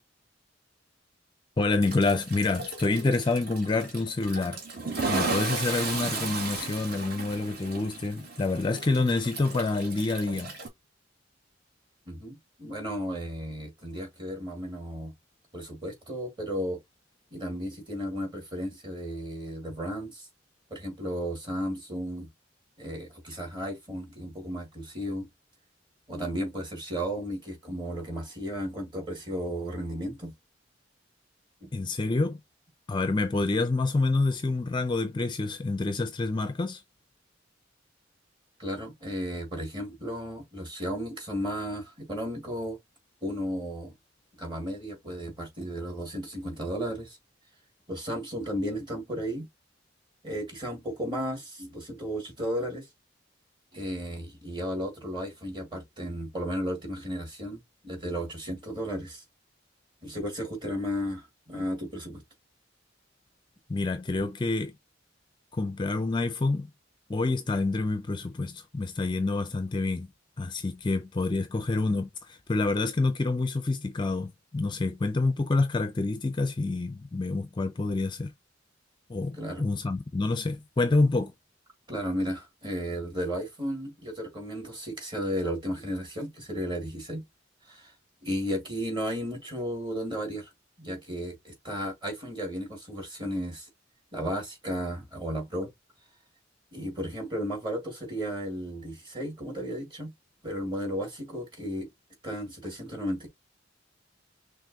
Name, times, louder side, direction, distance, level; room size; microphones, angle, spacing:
voice 1, 1.6-4.6 5.1-10.6 31.7-32.4 32.9-36.8 63.7-64.7 65.5-66.7 67.1-70.1 70.4-78.3 79.1-81.3, left 3 dB, 25° left, 0.4 m, -27 dB
Toilet flush, 1.8-10.7, right 3 dB, 55° right, 1.8 m, -35 dB
voice 2, 12.1-15.1 15.5-16.8 17.3-20.3 20.7-22.3 22.8-25.3 26.1-30.3 31.6-31.7 38.6-42.8 43.2-43.9 44.4-47.2 47.9-49.5 50.2-52.9 53.7-59.2 60.0-62.2 79.4-79.6 81.9-87.2 87.7-87.9 88.2-90.5 90.8-93.7 94.1-95.7 96.7-100.1 100.4-101.9 102.2-103.3, equal, 25° right, 2.3 m, -34 dB
5.9 x 2.6 x 2.8 m
head